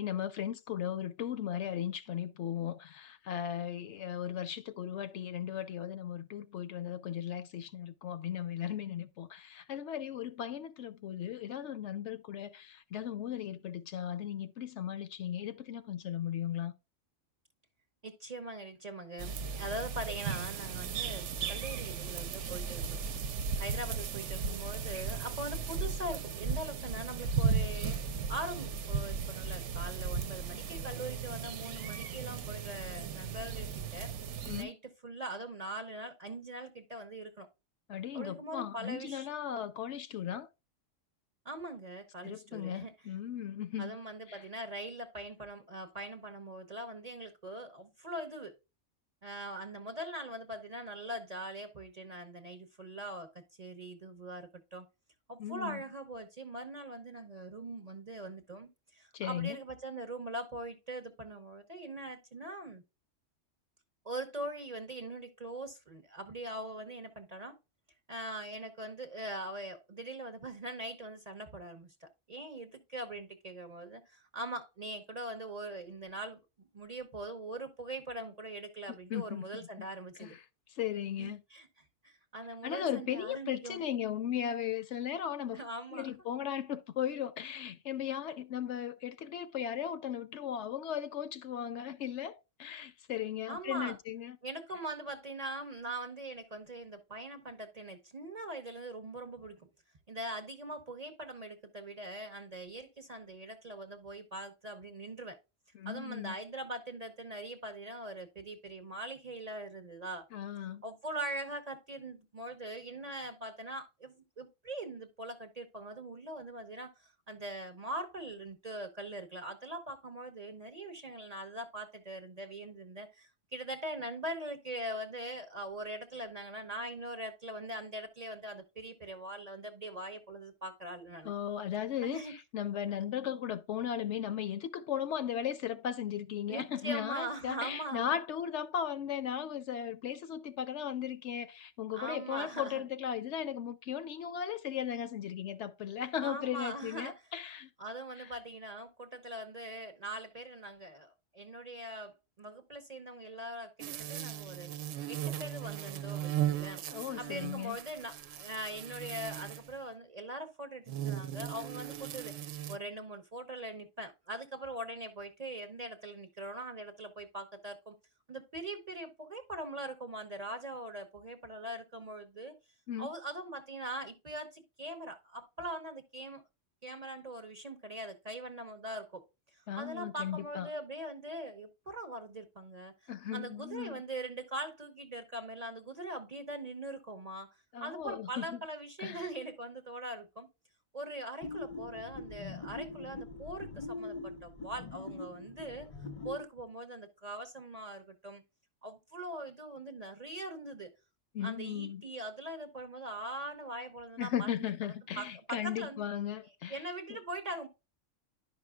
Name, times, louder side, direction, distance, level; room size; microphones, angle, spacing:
voice 1, 0.0-16.7 34.5-34.7 37.9-40.5 42.2-44.0 44.3-44.4 55.4-55.8 59.1-59.6 79.1-79.9 80.2-80.3 80.7-81.4 82.6-85.6 85.9-94.4 105.7-106.4 110.3-110.8 131.2-147.7 148.2-148.3 156.9-157.8 172.9-173.1 179.7-180.7 183.1-184.0 187.7-188.6 189.0-189.2 201.3-202.0 204.2-206.8, left 10 dB, 70° left, 0.8 m, -37 dB
voice 2, 18.0-23.0 23.6-34.1 34.6-34.8 35.0-37.5 38.1-39.3 41.4-42.9 43.8-48.6 49.2-53.3 53.6-54.9 55.3-62.8 64.0-67.6 68.1-80.3 81.2-81.7 82.0-83.8 85.5-86.1 93.5-94.0 94.4-99.7 100.1-105.4 105.8-110.3 110.8-131.3 132.0-132.3 136.5-138.1 141.9-142.8 146.2-147.1 147.8-154.7 155.1-156.8 157.2-162.4 162.7-167.9 168.3-172.6 173.0-176.4 176.8-179.2 179.5-187.5 187.8-190.5 190.9-195.9 196.2-198.4 198.8-200.9 201.4-206.0 206.7-207.7, right 1 dB, 40° right, 0.7 m, -42 dB
sound 1, 19.2-34.6, right 5 dB, 70° right, 0.9 m, -36 dB
Insect - Bee - Stereo, 153.8-159.8 160.9-162.8, right 12 dB, 90° right, 1.0 m, -38 dB
sound 2, 191.4-196.5, left 3 dB, 45° left, 0.5 m, -42 dB
11.0 x 5.5 x 2.2 m
omnidirectional pair, 1.3 m